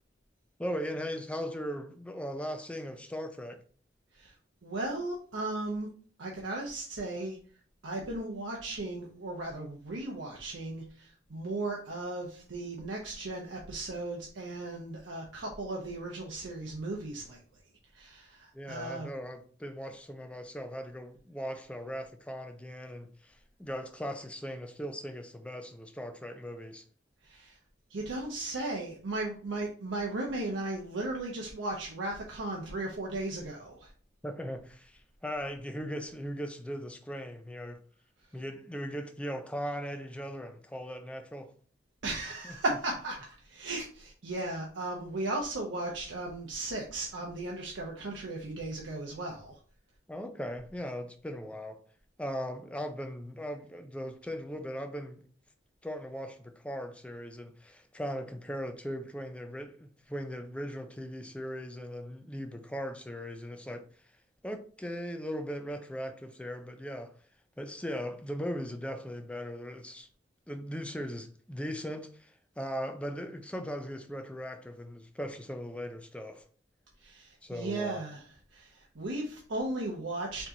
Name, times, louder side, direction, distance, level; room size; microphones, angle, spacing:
voice 1, 0.6-3.6 18.5-26.8 34.2-37.8 38.3-41.5 50.1-51.8 52.2-55.2 55.8-64.0 64.4-67.2 67.6-70.1 70.5-76.5 77.4-78.0, equal, 5° left, 0.4 m, -39 dB
voice 2, 4.6-5.9 6.2-7.4 7.8-17.4 17.9-19.1 27.2-27.6 27.9-33.9 42.0-49.6 77.0-80.5, right 2 dB, 90° right, 0.8 m, -36 dB
4.5 x 2.9 x 3.8 m
head